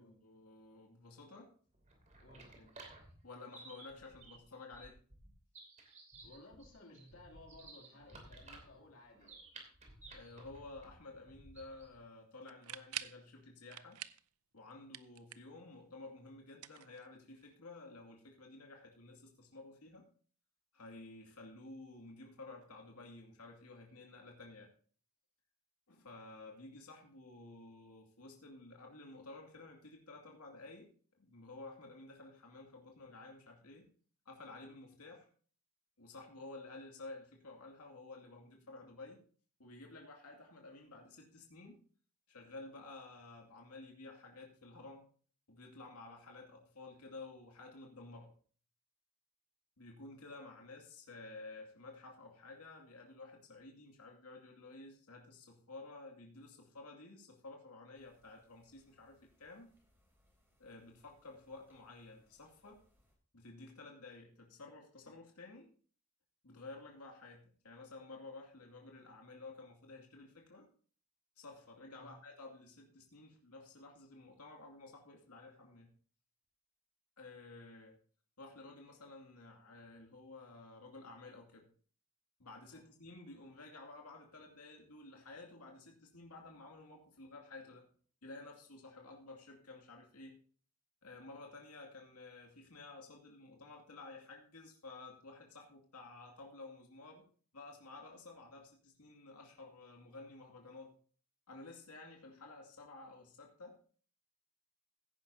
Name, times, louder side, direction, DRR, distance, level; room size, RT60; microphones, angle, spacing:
voice 1, 0.0-1.6 3.2-5.0 10.1-14.0 14.5-20.1 20.7-24.7 25.9-30.9 31.2-33.9 34.3-35.3 36.0-39.2 39.6-41.8 42.3-45.1 45.5-48.3 49.8-59.7 60.6-62.8 63.3-65.7 66.4-70.7 71.4-75.9 77.2-78.0 78.4-81.7 82.4-87.9 88.2-90.4 91.0-97.3 97.5-100.9 101.5-104.0, left 3 dB, 90° left, 0 dB, 2.4 m, -53 dB
sound 1, 1.7-12.0, right 2 dB, 35° right, 2.9 m, -56 dB
voice 2, 2.2-2.7 6.2-9.4 72.0-72.2 82.7-82.8, left 1 dB, 65° left, 0 dB, 2.7 m, -58 dB
sound 2, 12.5-13.2 13.7-14.3 14.6-15.6 16.5-17.4, right 13 dB, 75° right, 0.6 m, -46 dB
sound 3, 57.9-63.1, equal, 10° right, 3.9 m, -75 dB
16.0 x 10.5 x 2.7 m, 0.43 s
head